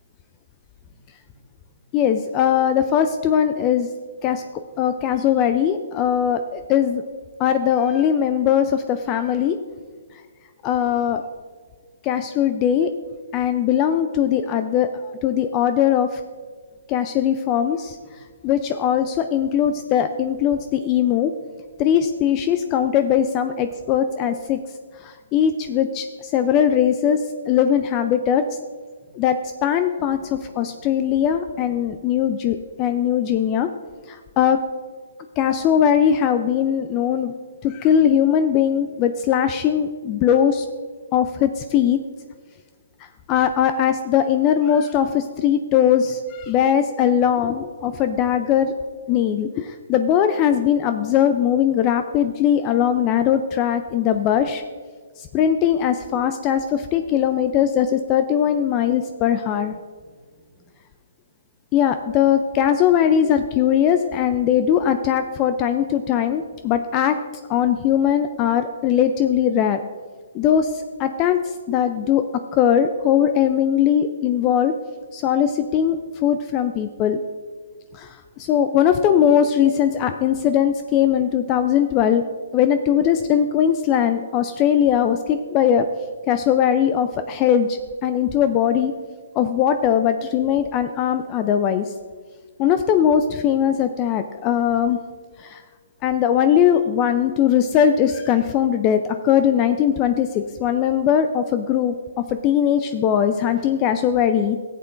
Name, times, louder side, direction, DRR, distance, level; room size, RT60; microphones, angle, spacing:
voice 1, 1.9-3.9 4.2-4.4 4.8-7.0 7.4-9.6 10.6-11.2 12.0-12.9 13.3-16.2 16.9-18.0 18.4-21.3 21.8-24.6 25.0-28.4 29.2-33.7 34.1-34.6 35.4-37.3 37.6-40.6 41.1-42.0 43.3-48.7 49.1-54.6 55.2-59.7 61.7-67.2 67.5-69.8 70.3-72.2 72.5-74.7 75.1-76.0 76.2-77.2 77.9-82.2 82.5-85.9 86.3-88.9 89.4-91.9 92.6-95.0 95.4-95.6 96.0-104.6, left 9 dB, 25° left, 8 dB, 0.4 m, -20 dB
voice 2, 18.0-18.5 18.9-19.0 19.7-19.8 20.5-20.6 25.2-25.3 26.4-26.5 29.0-29.1 30.0-30.8 31.6-32.0 37.1-37.2 38.8-39.0 59.6-60.7 62.2-62.3 103.6-103.9, right 4 dB, 25° right, -1 dB, 2.5 m, -55 dB
14.0 x 8.1 x 2.5 m, 1.5 s
hypercardioid pair, 150°, 0 cm